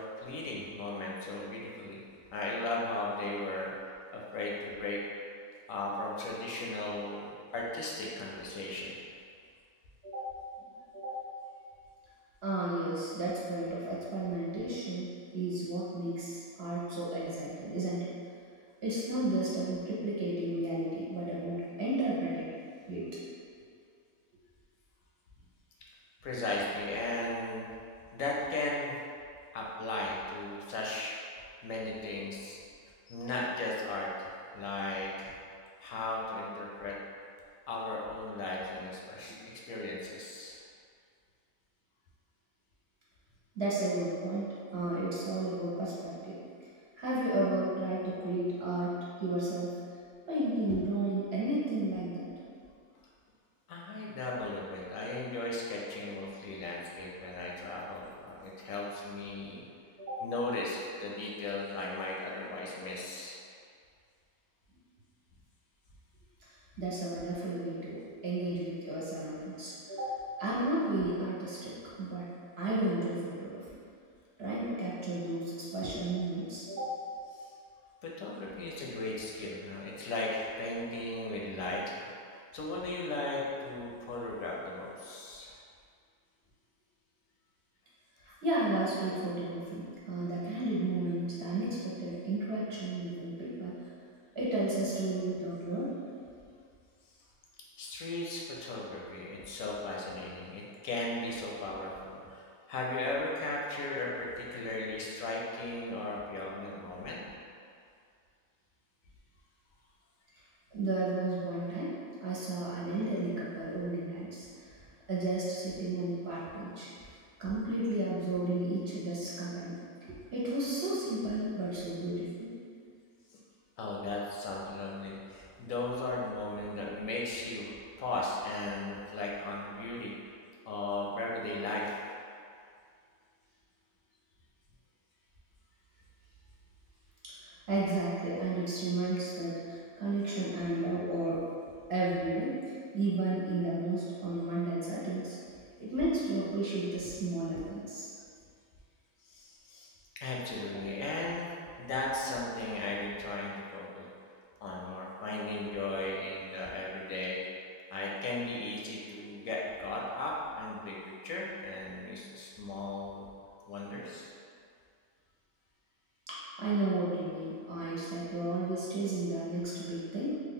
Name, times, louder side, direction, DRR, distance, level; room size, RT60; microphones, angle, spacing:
voice 1, 0.0-2.0 2.3-3.7 4.1-5.0 5.7-9.0 26.2-27.7 28.1-29.0 29.5-31.1 31.6-32.6 33.1-35.3 35.8-37.0 37.7-39.4 39.7-40.6 53.7-59.6 60.2-63.4 77.3-77.5 78.0-85.6 97.8-107.2 123.8-130.1 130.7-132.0 149.2-154.1 154.6-157.4 157.9-161.0 161.2-163.3 163.7-164.3, left 2 dB, 80° left, -3 dB, 1.0 m, -37 dB
voice 2, 12.4-18.1 18.8-22.5 22.9-23.2 39.3-39.4 43.5-46.4 47.0-48.9 49.2-49.7 50.3-52.3 60.1-60.2 66.8-70.1 70.4-72.3 72.6-73.7 74.4-76.9 88.2-93.8 94.3-95.9 110.7-111.9 112.2-114.8 115.1-116.9 117.4-119.8 120.1-122.6 137.2-141.4 141.9-145.4 145.8-148.1 166.3-170.3, right 2 dB, 55° right, -7 dB, 0.9 m, -33 dB
3.1 x 2.3 x 3.6 m, 2.3 s
omnidirectional pair, 1.4 m